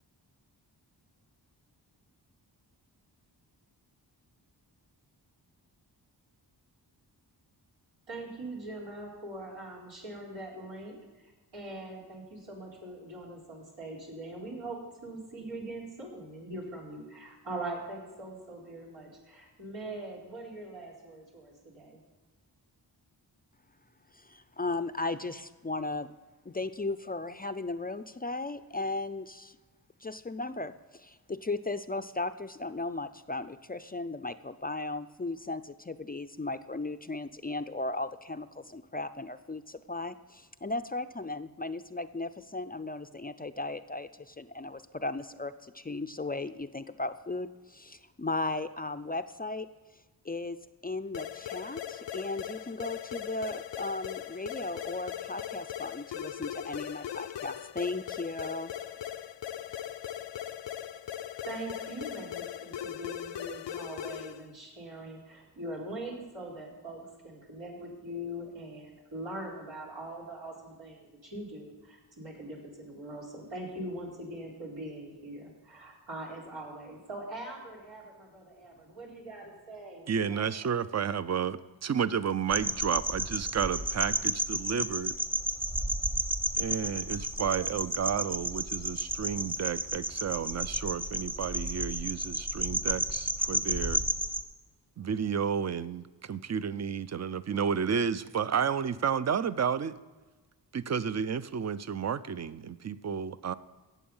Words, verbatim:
Thank you, Jenna, for um, sharing that link. And thank you so much for joining us on stage today. And we hope to see you again soon and hear from you. All right, thanks so, so very much. Meg, what are your last words for us today? Um, I just want to thank you for having the room today. And just remember, the truth is most doctors don't know much about nutrition, the microbiome, food sensitivities, micronutrients, and or all the chemicals and crap in our food supply. And that's where I come in. My name is Magnificent. I'm known as the anti-diet dietitian, and I was put on this earth to change the way you think about food. My um, website is in the chat, and you can go to the um, radio or podcast button to listen to any of my podcasts. Thank you. Thank you, as always, and sharing your link so that folks can connect with you and learn about all the awesome things that you do to make a difference in the world. So thank you once again for being here, uh, as always. So Albert, Albert, my brother Albert, what do you got to say? Yeah, not sure if I have a too much of a mic drop. I just got a package delivered, and it's by Elgato, which is a Stream Deck X L. Not sure if anybody here uses Stream Decks for their video and computer needs. I don't know if you know what it is, but I only found out about it because of the influencer marketing and people. Uh,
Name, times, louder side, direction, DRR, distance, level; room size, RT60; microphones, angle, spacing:
voice 1, 8.1-11.3 11.5-22.0 61.4-80.7, right 1 dB, 90° right, -5 dB, 4.2 m, -42 dB
voice 2, 24.1-26.1 26.5-29.6 30.0-49.7 50.2-50.6 50.8-58.7, left 2 dB, 20° left, 11 dB, 0.4 m, -36 dB
sound 1, 51.1-64.5, left 10 dB, 75° left, 0.5 m, -39 dB
voice 3, 80.1-85.1 86.6-94.0 95.0-99.9 100.7-103.5, right 7 dB, 40° right, 15 dB, 0.5 m, -31 dB
sound 2, 82.5-94.4, right 1 dB, 10° right, 0.9 m, -32 dB
17.5 x 7.0 x 5.5 m, 1.3 s
cardioid pair, 60°, 44 cm